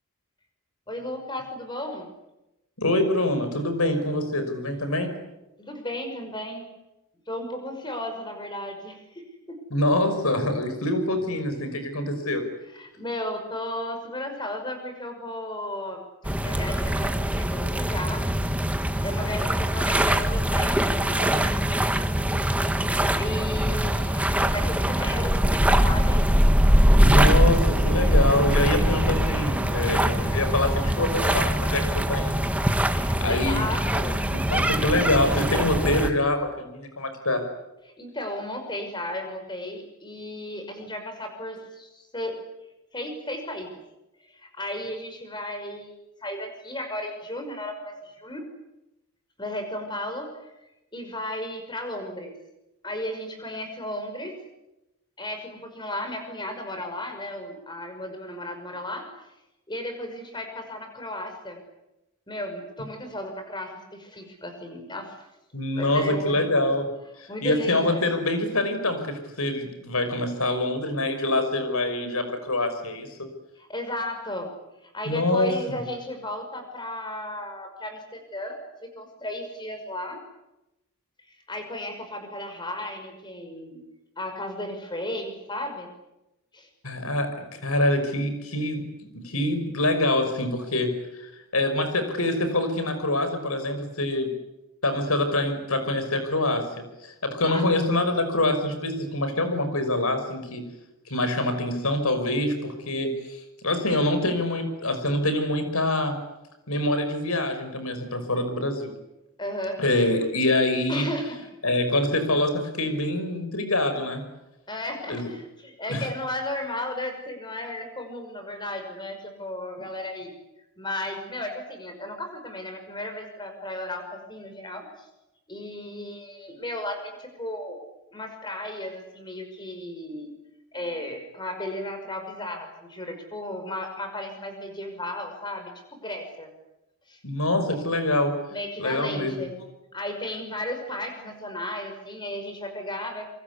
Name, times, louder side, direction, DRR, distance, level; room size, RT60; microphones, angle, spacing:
voice 1, 0.9-2.1 5.6-6.7 7.3-9.6 12.7-16.0 16.4-18.2 19.0-22.1 23.2-26.3 32.8-34.1 38.0-42.4 42.9-43.8 44.2-45.9 46.2-48.4 49.4-50.5 50.9-52.3 52.8-54.4 55.2-59.1 59.7-61.6 62.3-65.2 65.8-66.4 67.3-68.1 73.6-74.5 74.8-80.2 81.5-83.8 84.2-85.9 86.5-86.7 97.5-97.7 109.4-109.8 110.9-111.4 114.7-120.3 120.8-124.9 125.5-127.8 128.1-130.3 130.7-136.5 137.1-137.2 138.5-139.5 139.9-143.3, left 1 dB, 20° left, 5 dB, 5.9 m, -34 dB
voice 2, 2.8-5.2 9.7-12.4 27.0-31.8 32.1-32.4 33.2-33.6 34.3-37.4 65.5-66.9 67.2-73.1 75.1-75.8 86.8-88.8 89.1-90.9 91.2-94.3 94.8-96.7 97.0-100.6 101.1-106.2 106.7-108.9 109.8-111.1 111.6-114.2 115.1-115.3 115.9-116.1 137.2-138.3 138.8-139.4, left 1 dB, 75° left, 8 dB, 5.8 m, -25 dB
sound 1, 16.2-36.1, equal, 5° right, 1.6 m, -22 dB
28.0 x 24.0 x 8.4 m, 0.94 s
head